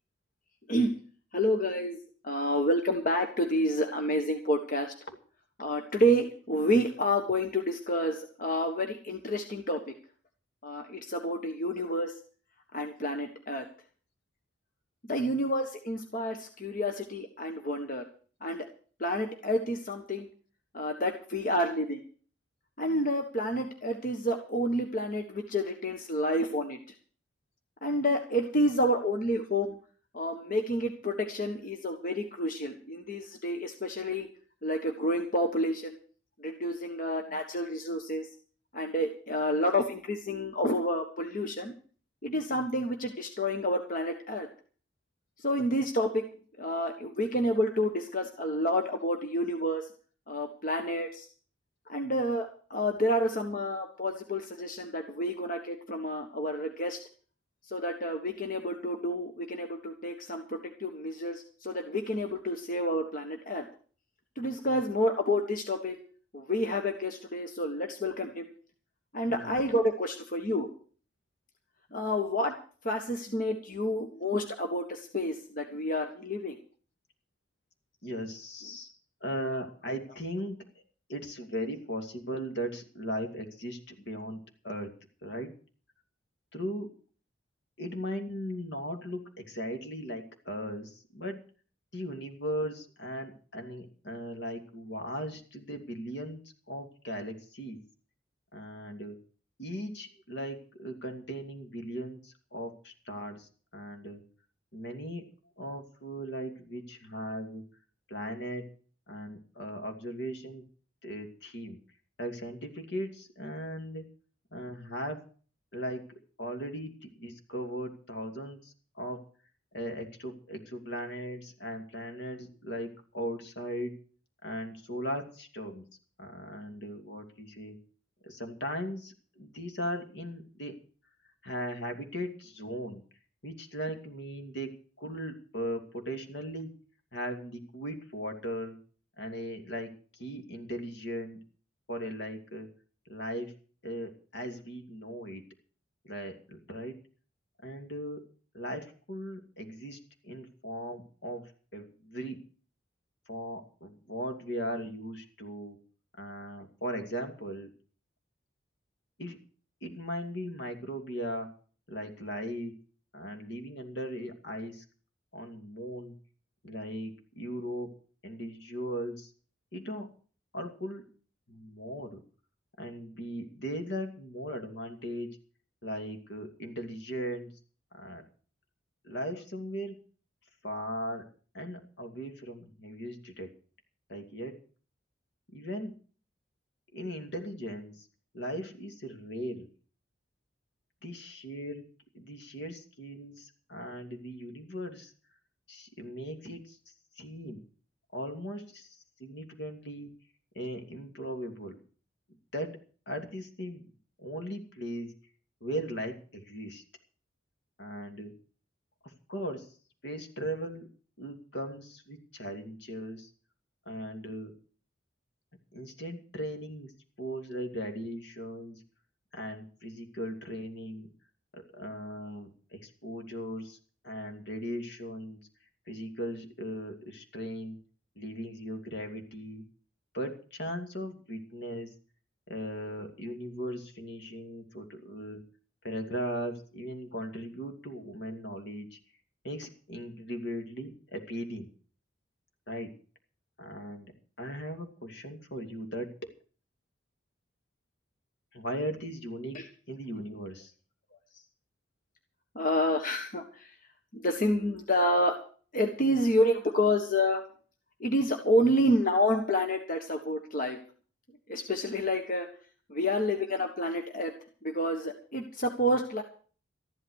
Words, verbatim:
Hello, guys. Uh, welcome back to this amazing podcast. Uh, today, we are going to discuss a very interesting topic. Uh, it's about the universe and planet Earth. The universe inspires curiosity and wonder, and planet Earth is something uh, that we are living. And uh, planet Earth is the only planet which retains life on it, and uh, it is our only home. Uh, making it protection is uh, very crucial in this day, especially like a growing population, reducing uh, natural resources, and a, a lot of increasing of our pollution. It is something which is destroying our planet earth. So in this topic, uh, we can able to discuss a lot about universe, uh, planets, and uh, uh, there are some uh, possible suggestions that we gonna get from uh, our guest, so that uh, we can able to do we can able to take some protective measures so that we can able to save our planet earth. To discuss more about this topic, we have a guest today, so let's welcome him. And I got a question for you. Uh, what fascinates you most about the space that we are living? Yes, uh, I think it's very possible that life exists beyond Earth, right? Through it might not look exactly like us, but the universe and, and uh, like vast the billions of galaxies and uh, each like uh, containing billions of stars and uh, many of uh, like which have planet and uh, observation uh, theme like scientifics and uh, have like already d- discovered thousands of uh, exo- exoplanets and planets like outside and solar systems and uh, what we say sometimes these are in the ha- habitat zone, which like mean they could uh, potentially have liquid water and a like key intelligent for a like uh, life uh, as we know it, like right? And uh, life could exist in form of every for what we are used to. Uh, for example, if it might be microbia like life and living under a ice on moon like Europe individuals it or, or could more and be they like more advantage like uh, intelligence and life somewhere far and away from heaviest detect like yet even in intelligence life is rare the sheer the sheer scales and the universe sh- makes it seem almost significantly uh, improbable that earth is the only place where life exists and uh, of course space travel uh, comes with challenges and uh, instant training sports like radiations and physical training uh, exposures and radiations, physical uh, strain, leaving zero gravity, but chance of witness, uh, universe finishing photo, uh, paragraphs, even contribute to human knowledge, makes incredibly appealing, right? And I have a question for you that why Earth is unique in the universe? Uh, the sim the Earth is unique because uh, it is only known planet that supports life, especially like uh, we are living on a planet Earth because it supports life.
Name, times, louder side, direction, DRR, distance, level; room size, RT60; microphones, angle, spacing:
voice 1, 1.3-2.0 2.2-4.9 5.6-9.8 10.6-12.1 12.7-13.6 15.1-18.0 18.4-18.7 19.0-20.3 20.7-22.0 22.8-26.8 27.8-29.8 30.1-34.3 34.6-36.0 36.4-38.3 38.7-41.7 42.2-44.5 45.4-46.2 46.6-49.8 50.3-51.3 51.9-57.0 57.7-63.7 64.4-66.0 66.3-68.5 69.1-70.7 71.9-72.5 72.8-76.6 78.6-78.8 249.5-249.6 252.5-253.7 254.1-255.3 255.7-257.4 258.0-260.8 261.5-262.5 262.9-264.3 264.6-266.2, equal, 50° left, 5 dB, 1.5 m, -29 dB
voice 2, 78.0-78.9 79.2-80.6 81.1-84.9 85.2-85.5 86.5-86.9 87.8-91.4 91.9-96.4 96.7-97.8 98.5-99.2 99.6-104.2 104.7-105.2 105.6-107.6 108.1-108.7 109.1-110.7 111.0-111.8 112.2-114.0 114.5-115.2 115.7-116.0 116.4-119.2 119.7-124.0 124.4-125.9 126.2-127.8 128.2-130.8 131.4-133.0 133.4-136.7 137.1-138.8 139.2-141.4 141.9-142.7 143.1-143.5 143.8-145.4 146.0-147.0 147.6-148.2 148.5-152.5 153.3-155.8 156.2-157.7 159.2-159.4 159.8-161.5 161.9-162.7 163.1-164.8 165.3-166.1 166.6-167.9 168.2-169.3 169.7-170.1 170.5-171.1 171.5-172.2 172.8-175.3 175.8-177.5 177.9-178.2 179.0-180.0 180.6-181.2 181.5-183.5 184.1-184.6 185.5-186.0 186.9-188.0 188.3-189.7 191.0-191.8 192.1-195.1 195.7-196.8 197.2-197.6 198.1-200.1 200.5-201.8 202.5-202.8 203.1-203.8 204.2-205.1 205.6-206.8 207.8-208.3 209.3-209.7 210.0-210.9 211.2-213.3 213.9-214.5 215.7-216.9 217.2-218.8 219.3-221.1 221.5-223.8 224.0-225.4 225.9-227.8 228.2-229.6 230.1-231.9 232.5-235.4 235.8-239.0 239.4-241.7 242.7-242.9 243.6-244.1 244.4-246.3 248.5-250.7, equal, 70° left, 5 dB, 2.6 m, -38 dB
14.0 x 11.5 x 6.5 m, 0.41 s
head